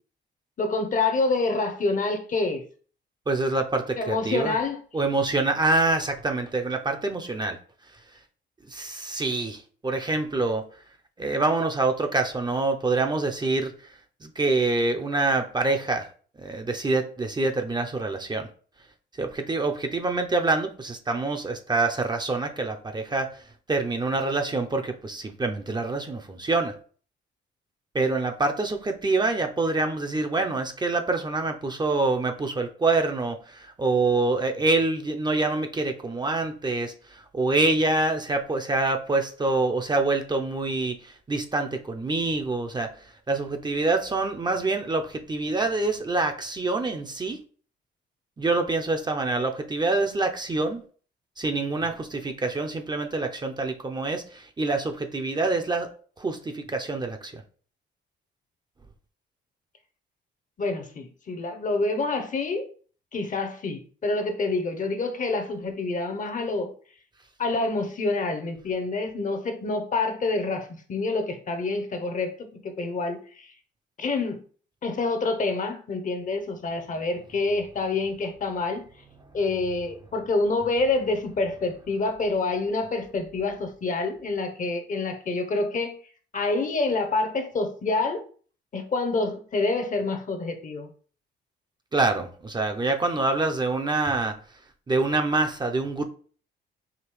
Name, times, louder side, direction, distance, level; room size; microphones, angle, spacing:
voice 1, 0.6-2.6 4.0-4.8 60.6-62.7 63.1-66.7 67.4-73.5 74.0-74.4 74.8-78.9 79.3-86.0 86.3-88.2 88.7-90.9, left 3 dB, 40° left, 0.7 m, -27 dB
voice 2, 3.3-4.6 4.9-7.6 8.7-10.7 11.2-13.7 14.2-16.1 16.4-18.5 19.2-26.7 27.9-42.9 43.3-47.4 48.4-50.8 51.4-55.9 56.2-57.4 91.9-94.4 94.9-96.0, right 3 dB, 20° right, 0.5 m, -26 dB
4.9 x 2.7 x 3.1 m
cardioid pair, 90°, 20 cm